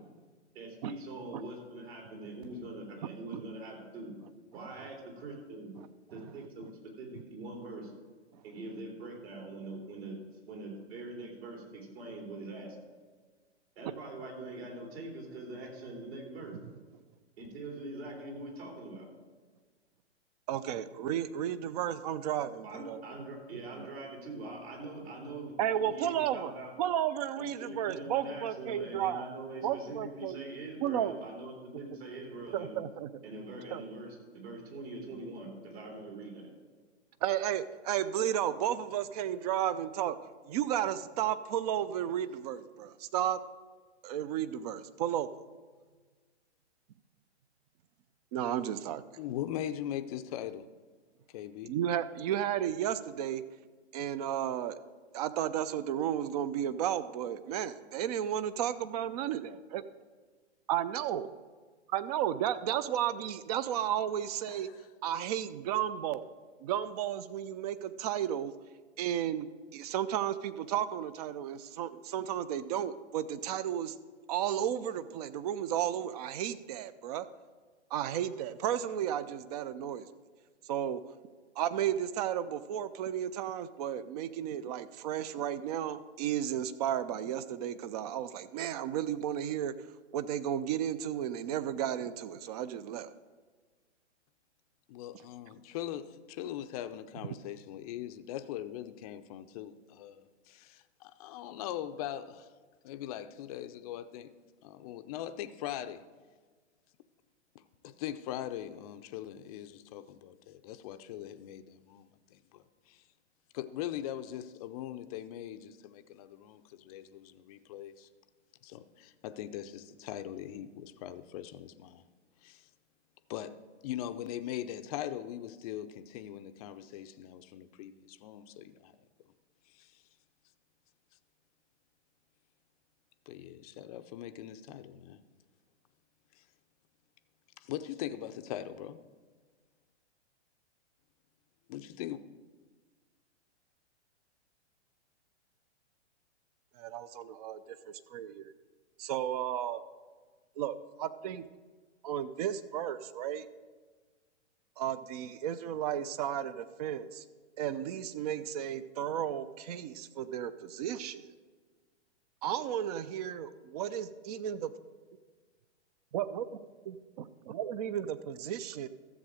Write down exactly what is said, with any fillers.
that speaks on what's going to happen and who's going to and what's going to happen too. Why I asked the Christian to stick to specifically one verse and give their breakdown when the when the when the very next verse explains what it's asking. That's probably why you ain't got no takers, because the action in the next verse. It tells you exactly what we're talking about. Okay, read read the verse. I'm driving. I'm, I'm, yeah, I'm driving too. I, I know, I know. Hey, well, pull over, pull over and read the verse. Both of us can't drive. Both of us can't. Pull over. I know it didn't say Israel in the verse, in the verse, the verse twenty or twenty-one, because I remember reading it. Hey, hey, hey, Bleedo, both of us can't drive and talk. You gotta stop, pull over, and read the verse, bro. Stop and read the verse. Pull over. No, I'm just talking. What made you make this title, K B? You had you had it yesterday, and uh, I thought that's what the room was gonna be about. But man, they didn't want to talk about none of that. I know, I know. That that's why I be. That's why I always say I hate gumbo. Gumbo is when you make a title, and sometimes people talk on the title, and some, sometimes they don't. But the title is all over the place. The room is all over. I hate that, bruh. I hate that. Personally, I just, that annoys me. So I've made this title before plenty of times, but making it like fresh right now is inspired by yesterday, because I, I was like, man, I really want to hear what they gonna get into, and they never got into it. So I just left. Well, um, Trilla, Trilla was having a conversation with Iz. That's what it really came from too. Uh, I don't know, about maybe like two days ago, I think. Uh, no, I think Friday. I think Friday, um, Trilla and Iz was talking about that. That's why Trilla had made that room, I think. But cause really, that was just a room that they made just to make another room because they was losing the replays. So I think that's just the title that he was probably fresh on his mind. But, you know, when they made that title, we were still continuing the conversation that was from the previous room, so you know how that go. But yeah, shout out for making this title, man. What you think about the title, bro? What you think? Of... Man, I was on a uh, different screen here. So, uh, look, I think on this verse, right, uh, the Israelite side of the fence at least makes a thorough case for their position. I want to hear what is even the what, what, what is even the position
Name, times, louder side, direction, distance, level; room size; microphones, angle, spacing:
voice 1, 0.5-4.1 4.5-5.7 6.1-6.7 7.0-7.9 8.4-10.2 10.5-12.8 13.8-16.6 17.4-19.1 22.6-26.7 27.4-32.8 33.2-36.5, right 2 dB, 60° right, 3.6 m, -43 dB
voice 2, 6.1-6.5 8.3-8.4 20.5-23.0 23.5-23.9 25.6-26.5 26.8-29.3 29.6-30.4 30.8-31.2 32.5-33.1 33.7-33.8 37.2-40.2 40.5-43.4 44.0-45.3 48.3-49.0 51.7-53.4 53.9-54.8 55.1-59.8 60.7-61.3 61.9-64.7 65.0-66.3 66.6-68.5 69.0-69.5 69.7-74.0 74.3-77.3 77.9-80.1 80.6-81.0 81.6-89.7 90.1-93.1 146.8-148.5 149.0-149.8 150.6-151.4 152.0-153.5 154.8-157.2 157.6-161.3 162.4-164.7 166.1-168.9, right 10 dB, 35° right, 0.5 m, -33 dB
voice 3, 49.2-50.7 51.3-51.7 64.5-64.8 94.9-102.5 102.8-104.3 104.6-106.1 107.5-113.0 113.5-118.1 118.6-122.0 122.4-122.7 123.3-128.9 129.7-130.0 133.3-135.2 136.4-136.5 137.6-139.0 141.7-142.2, left 11 dB, 35° left, 0.5 m, -41 dB
13.5 x 7.4 x 4.9 m
hypercardioid pair, 125°, 35 cm